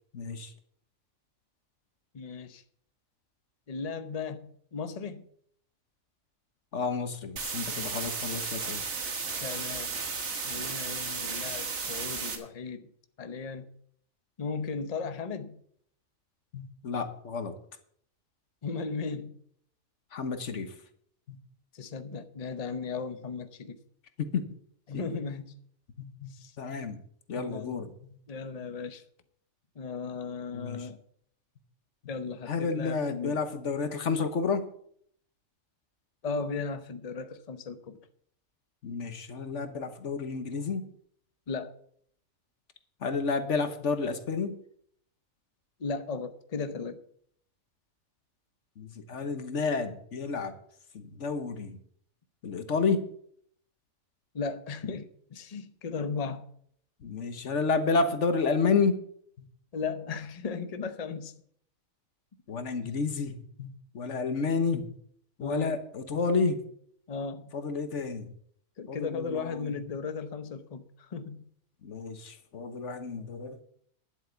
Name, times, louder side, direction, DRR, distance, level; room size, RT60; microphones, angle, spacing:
voice 1, 0.1-0.5 6.7-8.8 16.5-17.5 20.1-20.7 21.3-21.4 24.2-24.5 24.9-25.1 26.0-27.0 27.3-28.1 30.5-30.9 32.5-34.7 38.8-40.9 43.0-44.6 48.8-50.5 50.9-51.8 52.4-53.1 57.0-59.0 59.4-59.5 62.5-64.9 65.4-66.6 67.5-68.3 68.9-69.7 71.8-73.6, left 4 dB, 60° left, 9 dB, 1.5 m, -30 dB
voice 2, 2.1-2.6 3.7-5.3 9.4-9.9 10.4-12.9 13.2-13.7 14.4-15.6 18.6-19.4 21.7-23.8 24.9-25.6 26.3-26.5 27.3-27.9 28.3-29.0 29.8-31.0 32.1-33.4 36.2-38.0 41.5-41.7 45.8-47.0 54.3-56.4 59.7-61.4 65.4-65.8 67.1-67.5 68.8-71.5, left 5 dB, 35° left, 10 dB, 0.8 m, -36 dB
sound 1, 7.4-12.4, right 5 dB, 75° right, 2.0 m, -34 dB
11.0 x 8.0 x 7.0 m, 0.64 s
omnidirectional pair, 1.4 m